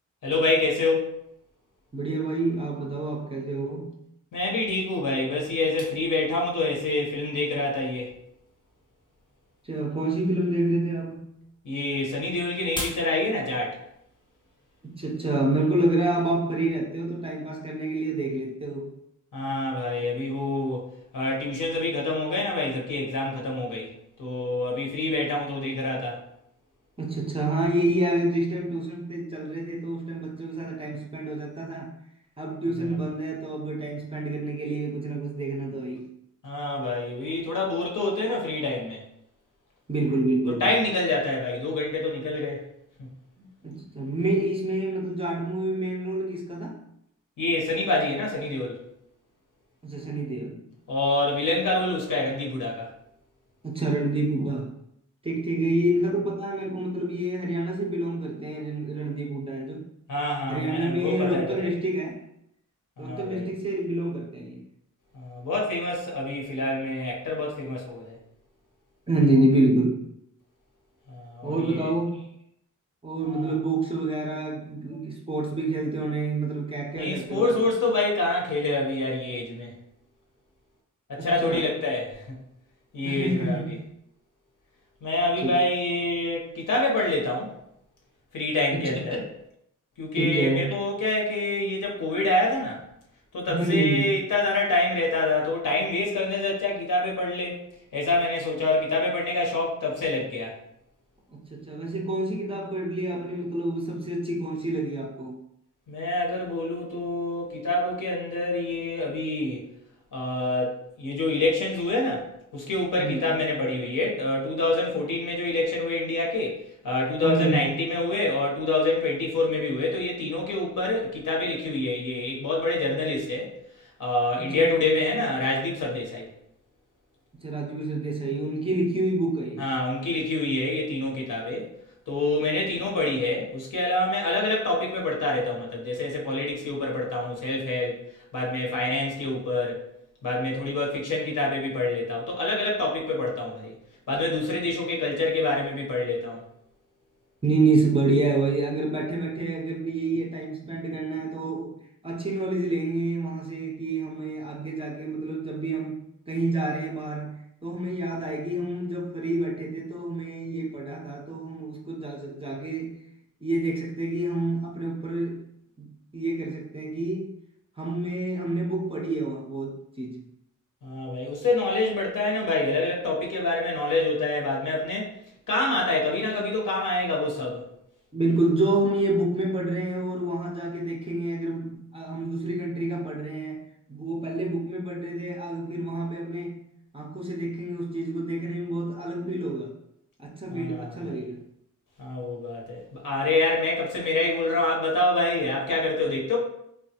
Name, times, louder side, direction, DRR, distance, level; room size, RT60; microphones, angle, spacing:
voice 1, 0.2-1.1 4.3-8.1 11.6-13.8 19.3-23.9 24.2-26.2 32.8-32.9 36.4-39.0 40.5-42.6 43.0-43.1 47.4-48.8 50.9-52.9 60.1-61.7 63.0-63.5 65.1-68.2 71.1-71.9 73.2-73.5 76.9-79.7 81.1-82.4 82.9-83.8 85.0-87.5 88.3-89.2 90.0-92.8 93.3-97.6 97.9-100.6 105.9-109.7 110.1-123.5 124.0-126.3 129.6-131.7 132.1-138.0 138.3-139.8 140.2-143.7 144.1-146.4 170.8-175.1 175.5-177.6 190.5-191.3 192.0-196.4, left 2 dB, 75° left, -2 dB, 0.9 m, -27 dB
voice 2, 1.9-4.0 9.6-11.4 14.9-18.9 27.0-32.0 32.4-36.1 39.9-40.7 43.6-46.8 49.8-50.6 53.6-54.7 55.2-59.9 60.5-62.2 63.0-64.6 69.1-70.0 71.4-72.3 73.0-77.6 81.2-81.6 83.0-83.9 85.4-85.6 88.7-88.9 90.2-90.7 93.5-94.1 101.3-105.4 113.0-113.3 117.2-117.6 124.4-124.6 127.4-129.6 147.4-151.7 152.0-156.0 156.3-163.0 163.4-165.5 165.8-167.3 167.8-170.2 178.1-183.6 183.9-186.7 186.9-189.7 190.2-191.4, right 2 dB, 20° right, 0 dB, 0.4 m, -28 dB
sound 1, 5.8-16.5, left 1 dB, 15° left, 0.8 m, -45 dB
3.2 x 2.3 x 2.8 m, 0.75 s
wide cardioid pair, 145°, 32 cm